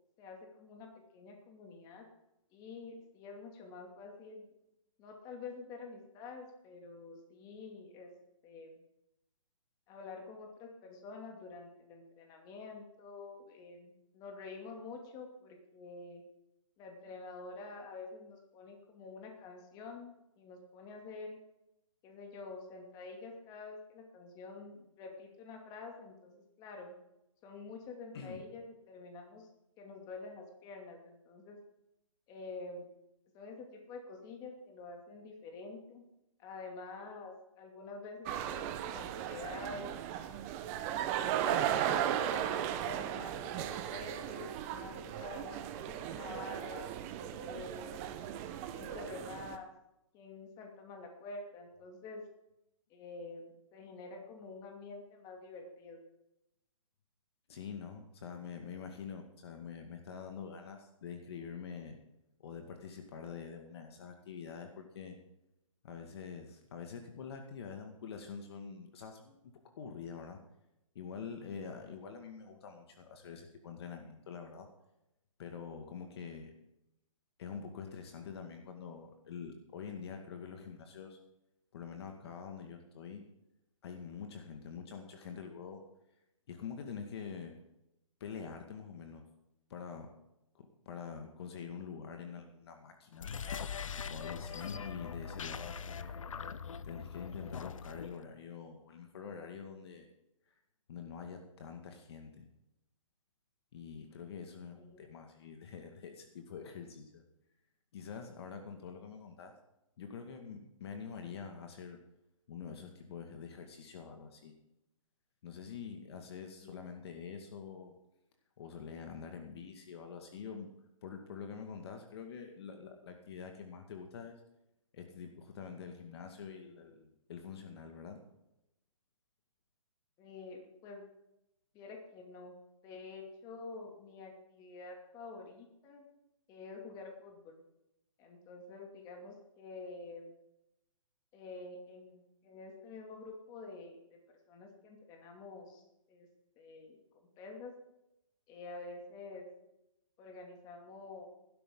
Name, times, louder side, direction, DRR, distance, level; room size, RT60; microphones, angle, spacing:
voice 1, 0.2-2.1 2.5-4.5 5.0-8.1 8.4-8.7 9.9-16.2 16.8-21.4 22.0-26.9 27.4-29.5 29.8-31.6 32.3-32.9 33.3-36.1 36.4-39.9 40.8-46.9 47.4-48.2 48.7-49.7 50.1-52.2 52.9-56.0 104.7-105.0 116.5-116.8 130.2-131.0 131.7-132.5 132.8-136.1 136.5-137.6 138.2-140.3 141.3-144.2 144.5-146.3 146.6-147.0 147.4-147.7 148.5-149.5 150.2-151.3, left 3 dB, 20° left, 3 dB, 2.6 m, -48 dB
sound 1, 38.3-49.6, right 10 dB, 25° right, 1.0 m, -36 dB
voice 2, 57.5-62.0 62.4-65.2 65.8-69.4 69.8-70.4 71.0-74.7 75.4-76.5 77.4-81.2 81.7-83.2 83.8-85.8 86.5-87.6 88.2-89.2 89.7-90.1 90.5-93.3 94.1-96.2 96.8-100.1 100.9-102.5 103.7-107.2 107.9-109.5 110.0-112.0 112.5-114.5 115.4-118.0 118.6-120.7 121.0-124.4 124.9-128.2, left 6 dB, 50° left, 4 dB, 2.0 m, -46 dB
sound 2, 93.1-98.2, left 6 dB, 75° left, 0.8 m, -42 dB
15.0 x 12.5 x 3.9 m, 0.87 s
hypercardioid pair, 150°, 17 cm